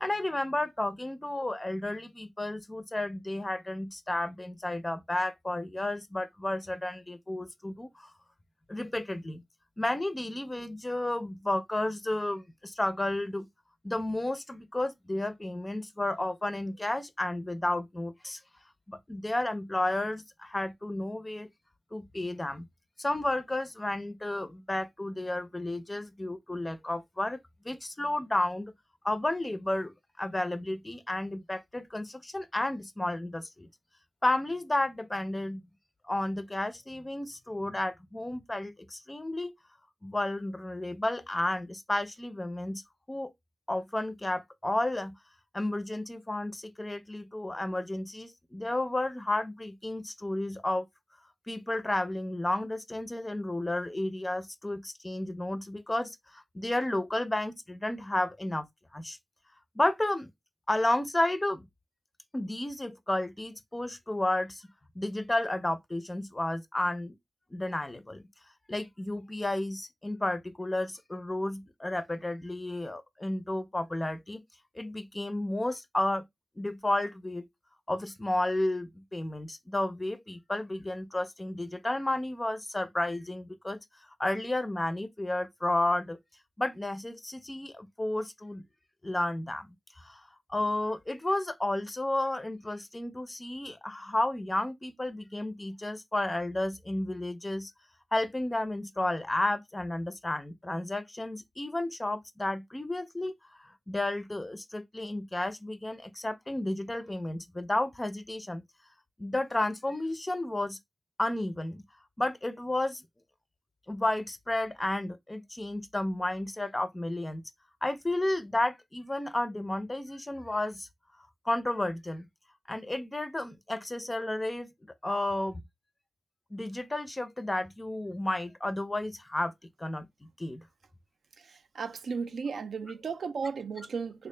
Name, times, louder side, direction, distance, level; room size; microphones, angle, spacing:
voice 1, 0.0-8.1 8.7-9.4 9.8-13.5 13.8-18.4 18.9-21.5 21.9-22.7 23.0-27.4 27.6-28.7 29.0-33.7 34.2-35.6 36.0-39.5 40.0-42.8 43.1-43.3 43.7-45.2 45.5-50.9 51.5-59.2 59.8-60.3 60.7-61.7 62.3-64.6 65.0-67.1 67.5-68.3 68.7-74.4 74.8-76.2 76.6-77.4 77.9-83.8 84.2-86.2 86.6-88.6 89.0-89.7 90.0-90.2 90.5-97.7 98.1-103.3 103.6-108.6 109.2-110.8 111.2-111.8 112.2-113.0 113.9-117.4 117.8-120.9 121.5-122.3 122.7-124.7 125.0-125.6 126.5-129.5 129.8-130.6, left 1 dB, 15° left, 0.4 m, -32 dB
voice 2, 131.4-134.3, right 5 dB, 85° right, 0.4 m, -35 dB
3.7 x 2.3 x 3.2 m
wide cardioid pair, 155°, 0 cm